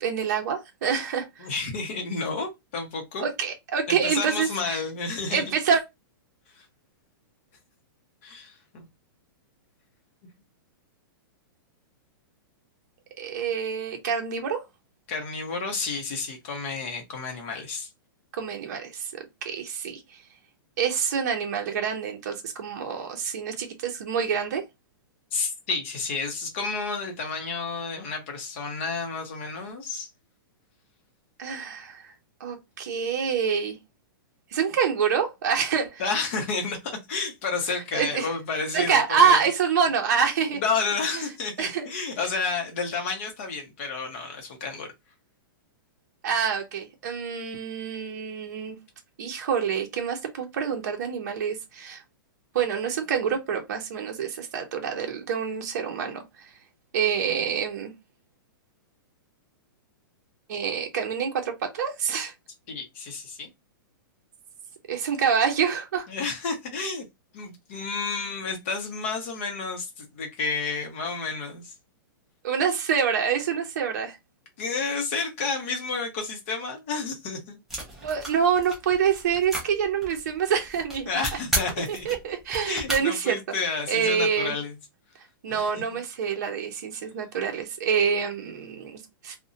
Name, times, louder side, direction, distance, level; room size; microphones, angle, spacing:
voice 1, 0.0-1.3 3.2-4.8 5.3-5.8 13.2-14.6 18.4-20.0 20.8-24.6 31.4-32.0 32.4-33.8 34.5-36.0 37.9-38.3 38.7-40.6 41.6-41.9 46.2-48.8 49.2-52.0 52.5-56.2 56.9-57.9 60.5-62.3 64.9-66.0 72.4-74.2 78.0-81.2 82.0-83.4 83.9-84.6 85.4-89.4, right 7 dB, 50° right, 0.6 m, -26 dB
voice 2, 1.4-3.3 3.9-5.4 6.5-6.6 8.2-8.9 15.1-17.9 25.3-30.1 36.0-39.4 40.5-44.9 62.7-63.5 66.1-67.0 67.3-71.7 74.6-77.6 81.1-82.1 82.6-84.7 85.5-85.7, left 4 dB, 35° left, 0.7 m, -31 dB
sound 1, 77.7-83.0, right 1 dB, ahead, 0.4 m, -34 dB
2.6 x 2.1 x 2.5 m
hypercardioid pair, 175°, 12 cm